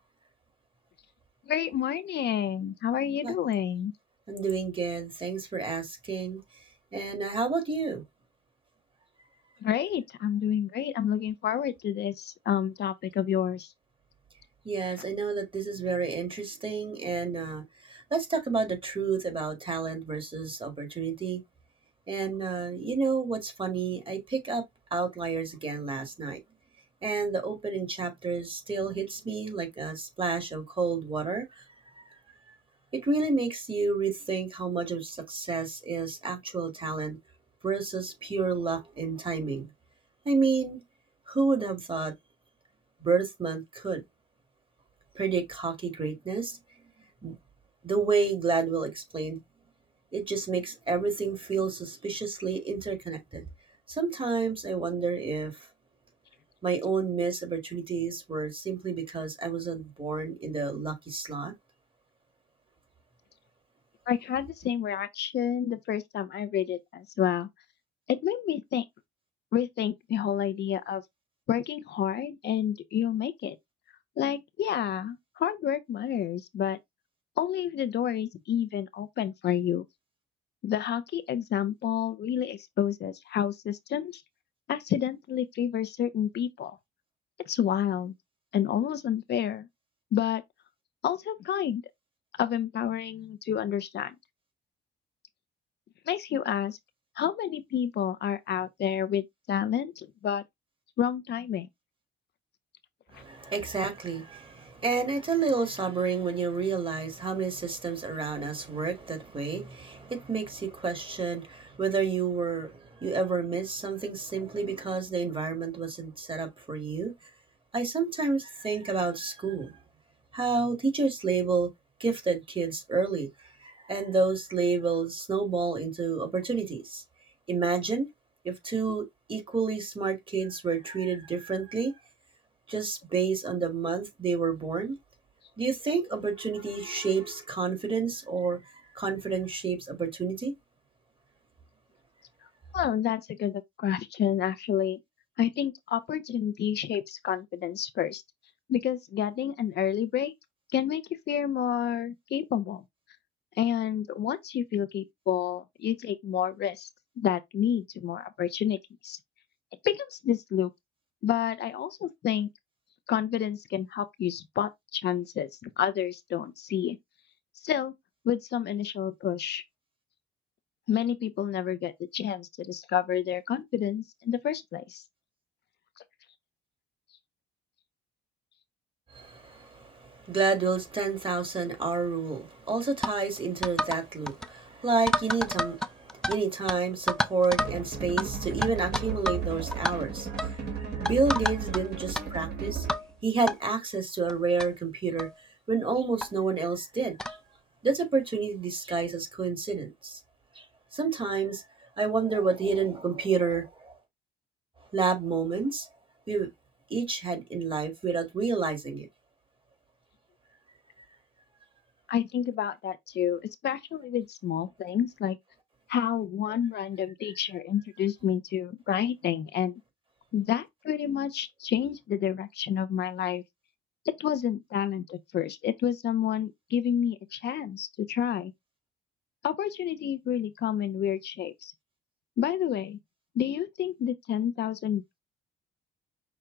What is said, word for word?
Great morning. How are you Hi, doing? I'm doing good. Thanks for asking. And uh, how about you? Great. I'm doing great. I'm looking forward to this um topic of yours. Yes, I know that this is very interesting. And uh, let's talk about the truth about talent versus opportunity. And uh, you know what's funny? I picked up Outliers again last night. And the opening chapter still hits me like a splash of cold water. It really makes you rethink how much of success is actual talent versus pure luck and timing. I mean, who would have thought Berthman could predict hockey greatness? The way Gladwell explained, it just makes everything feel suspiciously interconnected. Sometimes I wonder if my own missed opportunities were simply because I wasn't born in the lucky slot. I had the same reaction the first time I read it as well. It made me think, rethink the whole idea of working hard and you'll make it. Like, yeah, hard work matters, but only if the door is even open for you. The hockey example really exposes how systems accidentally favor certain people. It's wild and almost unfair, but also kind of empowering to understand. Makes you ask how many people are out there with talent but wrong timing. Exactly. And it's a little sobering when you realize how many systems around us work that way. It makes you question whether you were you ever missed something simply because the environment wasn't set up for you. I sometimes think about school, how teachers label gifted kids early, and those labels snowball into opportunities. Imagine if two equally smart kids were treated differently just based on the month they were born. Do you think opportunity shapes confidence or confidence shapes opportunity? Well, that's a good question, actually. I think opportunity shapes confidence first because getting an early break can make you feel more capable. And once you feel capable, you take more risks that lead to more opportunities. It becomes this loop. But I also think confidence can help you spot chances others don't see. Still, with some initial push, many people never get the chance to discover their confidence in the first place. Gladwell's ten thousand hour rule also ties into that loop. Like you need time, you need time, support, and space to even accumulate those hours. Bill Gates didn't just practice, he had access to a rare computer when almost no one else did. That's opportunity disguised as coincidence. Sometimes I wonder what hidden computer lab moments we each had in life without realizing it. I think about that too, especially with small things like how one random teacher introduced me to writing, and that pretty much changed the direction of my life. It wasn't talent at first, it was someone giving me a chance to try. Opportunities really come in weird shapes. By the way, do you think the ten thousand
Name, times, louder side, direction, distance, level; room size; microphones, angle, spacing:
voice 1, 1.5-3.9 9.6-13.7 64.1-67.5 68.1-68.8 69.5-71.0 71.5-73.6 74.2-76.8 77.4-79.9 80.6-84.2 84.7-86.8 87.5-88.1 88.5-89.7 90.1-90.4 91.0-91.8 92.4-94.2 96.1-96.8 97.2-100.4 101.0-101.7 103.1-103.2 142.7-145.0 145.4-148.2 148.7-150.3 150.7-152.8 153.6-156.9 157.2-159.2 159.8-160.7 161.2-162.5 163.1-167.0 167.6-167.9 168.2-169.6 170.9-175.0 212.1-215.4 215.9-219.8 220.3-223.4 224.0-228.5 229.4-231.7 232.4-233.0 233.4-235.2, left 10 dB, 60° left, 0.5 m, -29 dB
voice 2, 4.3-6.4 6.9-8.0 14.7-21.4 22.1-24.6 24.9-26.4 27.0-31.6 32.0-32.1 32.9-37.2 37.6-39.7 40.3-40.8 41.3-42.1 43.0-44.0 45.2-46.6 47.2-47.3 47.8-49.4 50.1-53.5 53.9-55.7 56.6-61.5 103.1-117.1 117.7-119.8 120.3-121.7 122.0-123.3 123.6-127.0 127.5-128.1 128.4-129.0 129.3-132.0 132.7-135.0 135.6-140.5 179.1-192.9 193.2-195.3 195.7-197.4 197.8-200.2 200.6-200.7 200.9-201.6 202.0-203.9 204.9-205.9 206.3-206.5 206.9-209.1, right 4 dB, 25° right, 1.7 m, -30 dB
sound 1, 183.0-183.2 183.6-184.0 184.3-184.5 185.1-186.4 186.7-186.8 187.1-187.8 188.2-188.3 188.6-189.4 189.7-189.9 190.4-190.6 191.1-191.8 192.1-192.3 192.9-193.1 193.5-193.6 194.3-194.4 194.6-194.7 195.2-195.3 196.2-196.3 197.2-197.4, left 1 dB, 5° left, 0.5 m, -29 dB
sound 2, 187.6-193.1, right 6 dB, 55° right, 1.8 m, -35 dB
5.8 x 2.1 x 3.7 m
cardioid pair, 90°, 20 cm